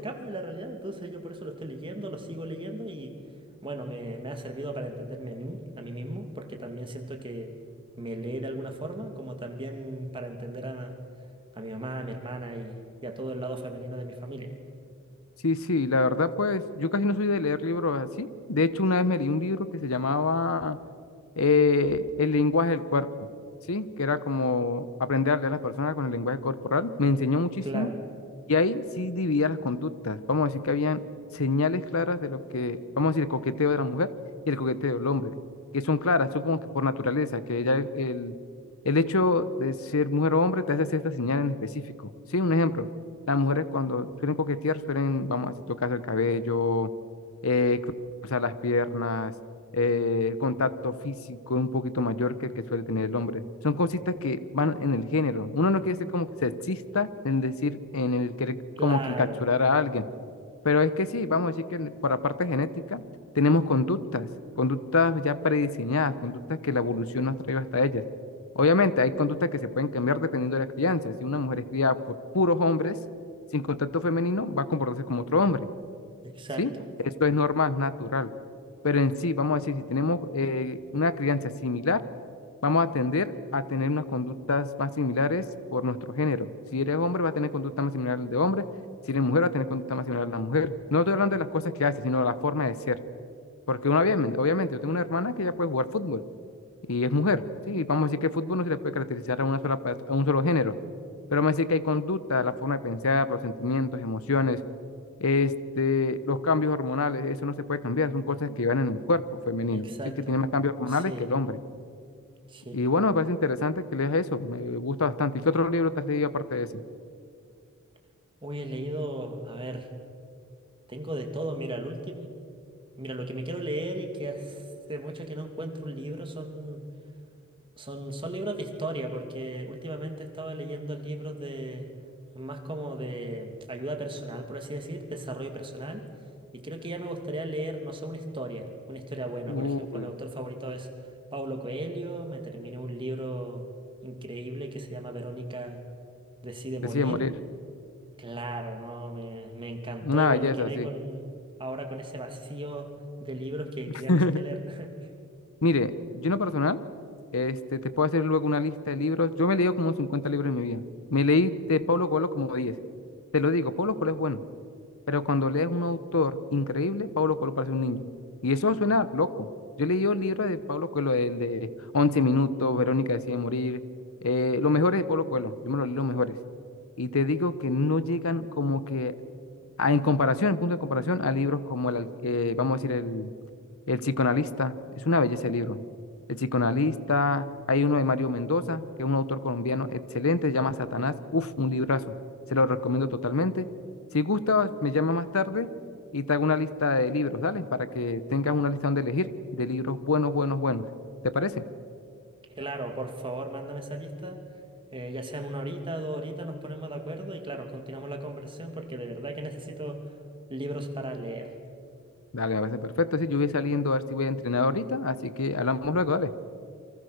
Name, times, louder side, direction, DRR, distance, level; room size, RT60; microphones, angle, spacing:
voice 1, 0.0-3.2 3.6-7.5 8.0-11.0 11.6-12.8 13.0-14.5 27.6-27.9 58.8-59.4 76.2-76.8 109.7-110.3 110.9-111.3 112.5-112.8 118.4-119.9 120.9-122.3 123.0-126.8 127.8-131.8 132.3-136.1 136.5-140.9 141.3-143.7 144.0-145.8 146.4-147.3 148.2-151.3 151.6-152.9 153.2-154.9 202.6-204.4 204.9-210.2 210.5-211.5, right 1 dB, 25° right, 4 dB, 2.5 m, -36 dB
voice 2, 15.4-20.8 21.4-23.1 23.7-27.9 28.5-31.0 31.3-34.1 34.5-35.4 35.7-38.3 38.8-41.9 42.3-42.9 43.3-46.9 47.4-47.8 48.2-49.3 49.7-60.0 60.6-63.0 63.3-64.3 64.6-68.0 68.5-73.0 73.5-75.7 76.6-76.7 77.0-78.3 78.8-82.0 82.6-85.4 85.7-88.6 89.1-93.0 93.7-96.2 96.9-100.7 101.3-104.6 105.2-109.9 110.3-111.6 112.7-116.7 139.5-140.1 146.9-147.3 150.0-150.9 154.1-154.4 155.6-156.8 157.3-160.8 161.1-162.8 163.3-164.4 165.1-168.0 168.4-169.5 169.8-173.8 174.2-176.3 177.0-179.2 179.8-183.3 183.9-184.8 185.0-185.8 186.3-192.0 192.5-193.7 194.1-195.7 196.1-200.8 201.2-201.6 212.3-216.3, left 3 dB, 85° left, 15 dB, 1.0 m, -26 dB
28.5 x 24.5 x 6.6 m, 2.3 s
head